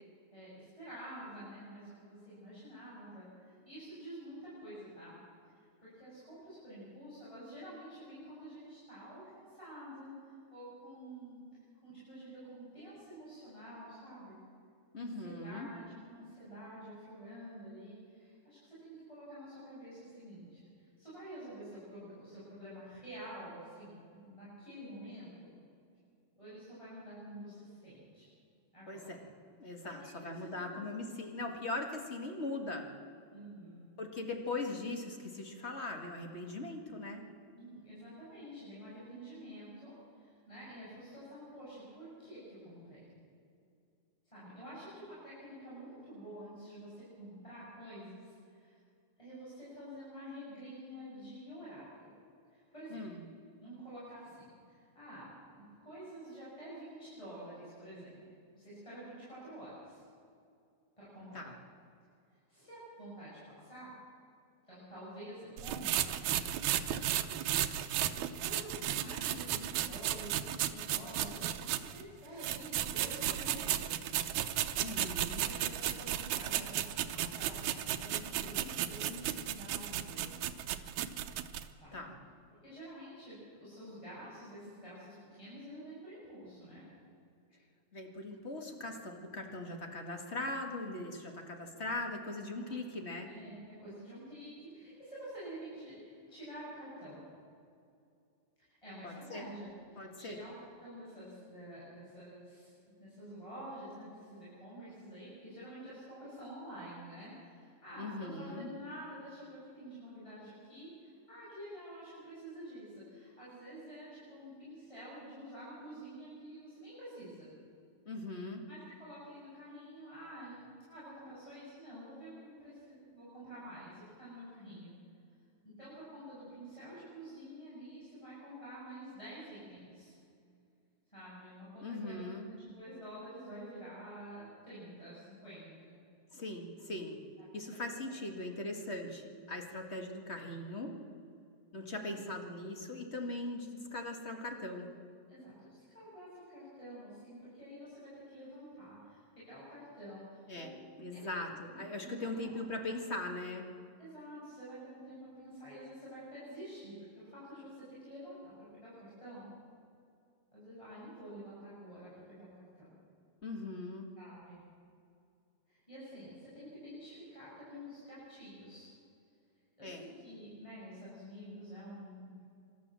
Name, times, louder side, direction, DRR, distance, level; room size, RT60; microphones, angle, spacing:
voice 1, 0.3-5.1 5.6-11.4 11.8-14.4 14.9-25.5 26.3-28.3 28.7-29.2 29.6-30.9 33.3-33.9 37.6-43.0 44.3-48.8 49.2-52.1 52.5-53.0 53.6-58.2 58.5-60.0 61.0-61.4 62.5-63.9 64.7-66.1 66.5-67.1 68.4-74.1 75.4-76.8 77.1-80.5 81.7-82.0 82.6-86.8 93.3-97.2 98.7-100.5 100.8-102.7 103.0-117.5 118.7-125.0 125.6-130.1 131.1-132.2 132.5-136.0 137.5-138.2 145.3-150.8 151.1-151.2 151.7-152.5 154.0-159.5 160.5-162.5 162.7-162.9 164.2-164.6 165.7-168.9 169.8-172.4, right 1 dB, 10° left, -9 dB, 7.4 m, -49 dB
voice 2, 14.9-15.7 28.9-29.2 29.6-32.9 34.0-37.2 52.9-53.3 61.3-61.5 74.8-75.5 81.9-82.2 87.9-93.3 99.0-99.4 100.0-100.4 108.0-108.7 118.0-118.7 131.8-132.5 136.3-137.2 137.5-140.9 141.7-144.9 150.5-153.6 163.4-164.1 169.8-170.0, left 2 dB, 25° left, 3 dB, 1.8 m, -40 dB
sound 1, 65.6-72.0 72.4-81.6, right 11 dB, 85° right, 2.3 m, -34 dB
27.5 x 13.0 x 7.6 m, 2.4 s
omnidirectional pair, 3.4 m